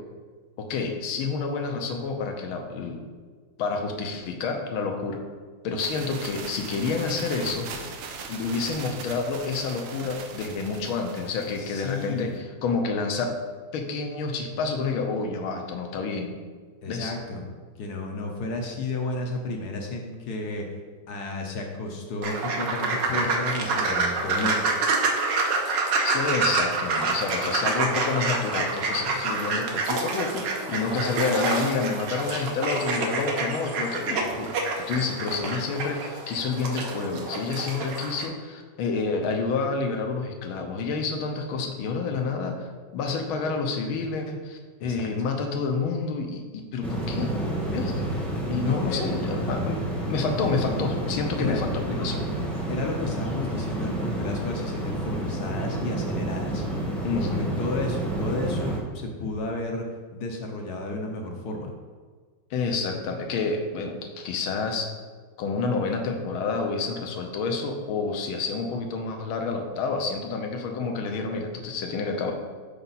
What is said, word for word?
Ok, sí es una buena razón como para que la, l- para justificar la locura, pero siento que si querían hacer eso, le hubiesen mostrado esa locura desde mucho antes, o sea, que, que de repente Sí, como que lanzar pequeños chispazos que uno diga, oh, ya va, esto no está bien, ¿ves? exacto. Que no, no fuera así de buenas a primeras en que ah, se acostó con cuatro puertas y entregó todo. Sí, exactamente, exacto, que sea algo un poco más natural, que fuese fluyendo poquito a poco y nunca se vea, ah, mira, me mataron a este, al otro, y luego lo quemó, explotó, y, y tú dices, pero si ella siempre quiso el bien del pueblo, si ella siempre quiso, eh, eh, ayudó a liberar a los esclavos, ella hizo tantas cosas y ahora de la nada va a hacer pagar a los civiles, eh, Exacto. mata a todo el mundo, y, y- pero ¿por qué? ¿Ves? Y no, no No, sé, era, ah, me faltó, me faltó, siento que me era, faltó explicación. era lo que estábamos diciendo, de por qué las cosas se sienten forzadas y aceleradas. Porque Ujú. todo eso, todo eso se pudo haber desarrollado de una mejor forma. Exactamente, que bueno, quizás con una novena temporada hubiesen resuelto eso, o si hacían un poquito más larga la octava, siento también que fue como que le dieron, mira, esto te- se tiene que acabar.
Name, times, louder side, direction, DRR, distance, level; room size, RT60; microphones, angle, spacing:
voice 1, 0.6-3.0 3.6-5.2 5.6-7.7 8.3-13.4 13.7-16.3 16.9-17.1 26.0-34.5 34.9-47.3 47.7-47.9 48.5-49.8 50.1-52.2 57.0-57.6 62.5-64.9 65.4-72.3, left 4 dB, 80° left, 4 dB, 1.6 m, -29 dB
sound 1, 5.8-12.2, right 5 dB, 80° right, 1.6 m, -40 dB
voice 2, 11.6-12.3 16.8-17.4 17.8-20.7 21.1-24.7 44.8-45.1 48.2-48.3 48.6-49.2 51.4-51.6 52.7-56.6 57.2-59.9 60.1-61.7, left 2 dB, 60° left, 2 dB, 1.1 m, -32 dB
sound 2, 22.2-38.3, right 3 dB, 65° right, 1.4 m, -27 dB
sound 3, 46.8-58.8, right 1 dB, ahead, 0.8 m, -29 dB
6.9 x 4.9 x 4.0 m, 1.5 s
omnidirectional pair, 2.3 m